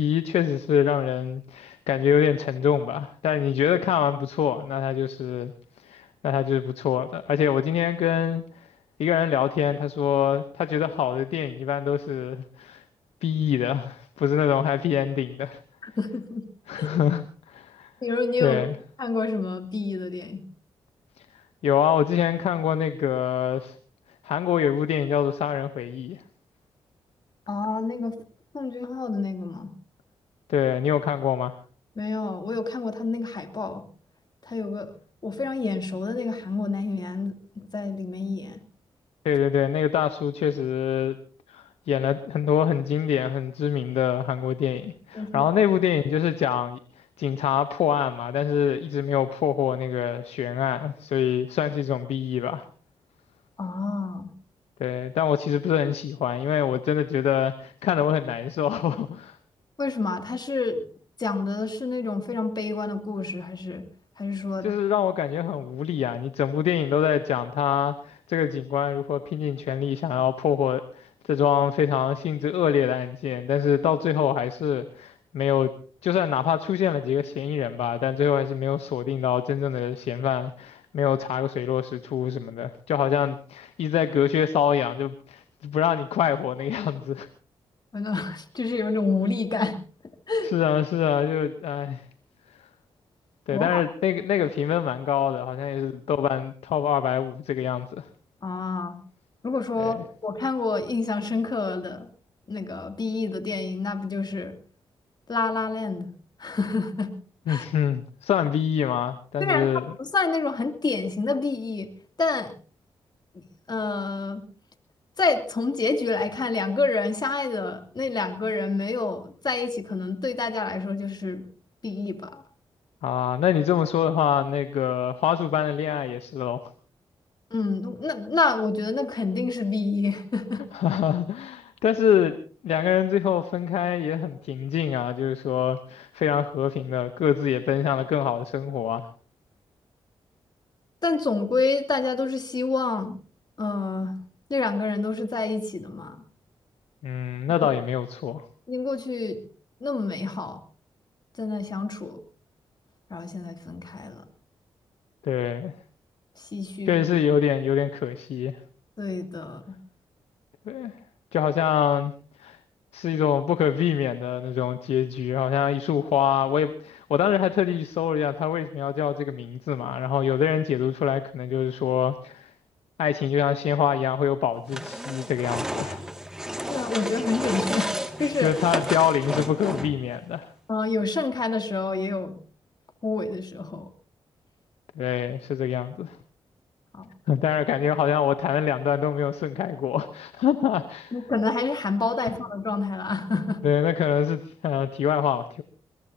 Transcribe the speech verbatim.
题确实是让人感觉有点沉重吧，但你觉得看完不错，那它就是那它就是不错的。而且我今天跟一个人聊天，他说他觉得好的电影一般都是 B E 的，不是那种 happy ending 的。比如你有对，看过什么 B E 的电影？有啊，我之前看过那个韩国有一部电影叫做《杀人回忆》，啊，那个奉俊昊的那个吗？对你有看过吗？没有，我有看过他的那个海报，他有个我非常眼熟的那个韩国男演员在里面演。对对对，那个大叔确实演了很多很经典、很知名的韩国电影。然后嗯那部电影就是讲警察破案嘛，但是一直没有破获那个悬案，所以算是一种 B E 吧。啊，对，但我其实不是很喜欢，因为我真的觉得看得我很难受。为什么？他是讲的是那种非常悲观的故事，还是还是说，就是让我感觉很无力啊！你整部电影都在讲他这个警官如何拼尽全力想要破获这桩非常性质恶劣的案件，但是到最后还是没有，就算哪怕出现了几个嫌疑人吧，但最后还是没有锁定到真正的嫌犯，没有查个水落石出什么的，就好像一直在隔靴搔痒，就不让你快活那个样子。反正就是有一种无力感？是啊，是啊，就唉。对，但是那个那个评分蛮高的，好像也是豆瓣 top 二百五这个样子。啊，如果对，说我看过印象深刻的那个 B E 的电影，那不就是《La La Land》？嗯哼，算 B E 吗？但虽然它是不算那种很典型的 B E，但呃，在从结局来看，两个人相爱的那两个人没有在一起，可能对大家来说就是 B E 吧。啊，那你这么说的话，那个花束般的恋爱也是喽。嗯，那那我觉得那肯定是 B E。但是两个人最后分开也很平静啊，就是说非常和平的，各自也奔向了更好的生活啊。但总归大家都是希望，呃，那两个人都是在一起的嘛。嗯，那倒也没有错。已经过去那么美好，在那相处，然后现在分开了，对，唏嘘。确实是有点有点可惜。对的。对，就好像是一种不可避免的那种结局，好像一束花，我也我当时还特地去搜了一下它为什么要叫这个名字嘛，然后有的人解读出来可能就是说，爱情就像鲜花一样会有保质期这个样子，那我觉得很准确，就是就是它的凋零是不可避免的。嗯、呃有盛开的时候，也有枯萎的时候。对，是这个样子。好，但是感觉好像我谈了两段都没有盛开过。你可能还是含苞待放的状态啦。对，那可能是呃题外话，题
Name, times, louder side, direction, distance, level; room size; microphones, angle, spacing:
voice 1, 0.0-5.5 5.8-8.4 9.0-12.8 13.2-15.6 16.7-17.9 18.4-18.7 21.2-21.3 21.6-23.8 24.2-26.2 30.5-31.6 39.2-41.2 41.5-52.6 54.8-59.4 64.6-75.7 76.0-87.3 90.5-92.0 93.5-98.1 99.8-99.9 107.5-109.8 123.0-126.6 130.7-132.4 132.6-139.1 147.0-148.5 155.2-155.7 156.9-158.6 160.7-160.9 161.3-162.1 162.4-162.6 162.9-172.5 173.0-176.0 176.5-176.7 178.4-180.5 185.0-186.2 187.3-191.3 192.2-192.3 193.6-195.6, left 9 dB, 85° left, 0.9 m, -25 dB
voice 2, 15.8-16.4 16.7-16.9 18.0-18.6 19.0-20.4 27.5-28.1 28.5-29.7 32.0-33.8 34.4-34.9 35.2-38.6 45.1-45.5 53.6-54.3 59.8-60.8 61.2-63.8 64.2-64.7 87.9-89.8 90.3-90.5 93.5-93.8 98.4-99.0 99.4-102.1 102.5-104.6 105.3-106.1 106.4-107.1 107.5-107.7 109.4-111.9 112.2-112.5 113.3-114.4 115.2-121.4 121.8-122.4 127.5-130.6 141.0-143.2 143.6-144.1 144.5-146.2 147.6-147.7 148.7-149.4 149.8-150.6 151.4-152.2 153.1-154.2 156.4-157.0 159.0-159.8 176.7-178.5 180.7-182.3 183.0-183.9 186.9-187.1 191.1-193.6, left 4 dB, 45° left, 2.6 m, -28 dB
sound 1, 174.7-180.1, equal, 5° right, 2.1 m, -32 dB
22.0 x 21.5 x 2.8 m
supercardioid pair, 50°, 10 cm